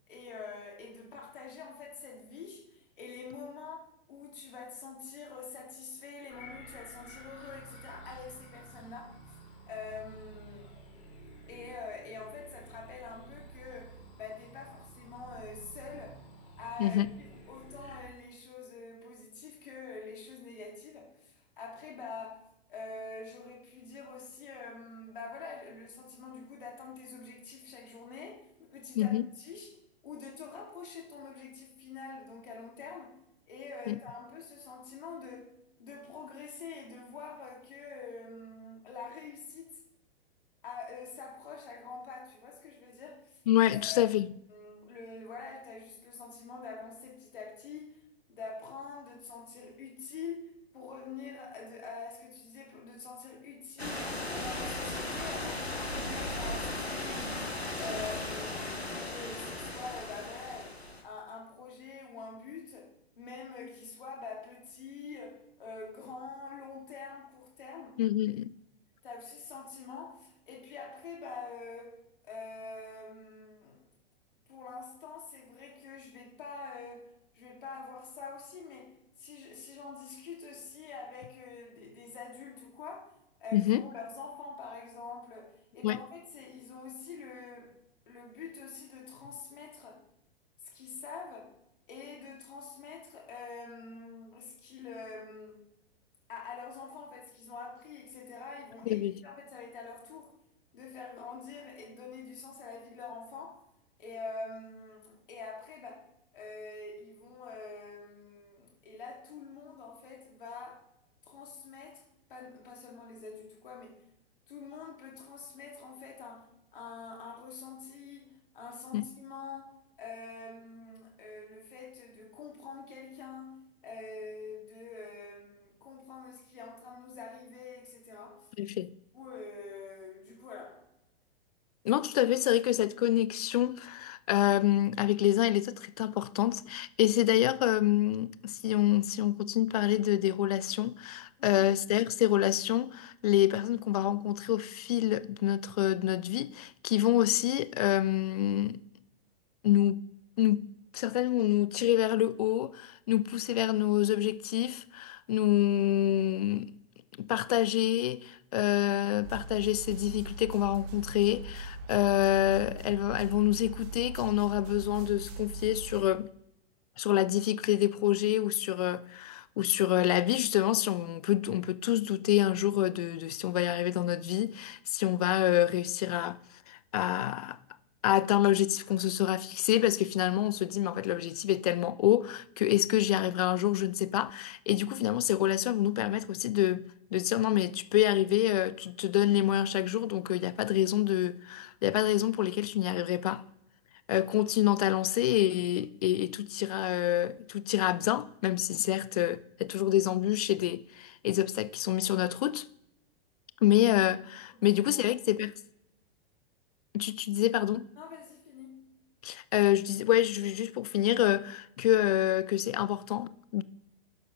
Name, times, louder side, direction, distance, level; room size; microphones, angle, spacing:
voice 1, 0.1-9.4 9.7-10.8 11.5-16.2 16.6-22.4 22.7-29.7 30.0-33.2 33.5-35.5 35.8-39.8 40.6-43.4 43.7-44.0 44.5-48.0 48.3-57.5 57.8-68.0 69.0-72.0 72.2-73.9 74.5-83.1 83.4-87.8 88.1-90.0 90.7-91.5 91.9-95.6 96.3-100.4 100.7-103.6 104.0-106.1 106.3-110.8 111.2-112.0 112.3-114.0 114.5-123.5 123.8-128.5 129.1-130.8 204.5-205.1 208.0-208.8, left 4 dB, 55° left, 3.5 m, -45 dB
sound 1, 6.3-18.1, right 1 dB, 20° left, 2.8 m, -51 dB
voice 2, 16.8-17.1 29.0-29.3 33.9-34.0 43.5-44.3 68.0-68.5 83.5-83.8 85.8-86.0 98.9-99.1 118.9-119.0 128.6-128.9 131.8-148.8 149.6-150.0 150.4-150.7 150.9-156.7 157.2-166.3 167.0-176.4 176.7-177.6 178.0-186.8 187.1-193.4 194.1-202.6 203.6-205.5 206.9-207.9 209.2-213.6, left 13 dB, 40° left, 0.4 m, -27 dB
sound 2, 53.8-61.0, left 2 dB, 90° left, 1.7 m, -37 dB
sound 3, 159.2-166.0, right 2 dB, 40° right, 1.1 m, -40 dB
11.5 x 7.3 x 3.6 m
figure-of-eight pair, 105°, 31 cm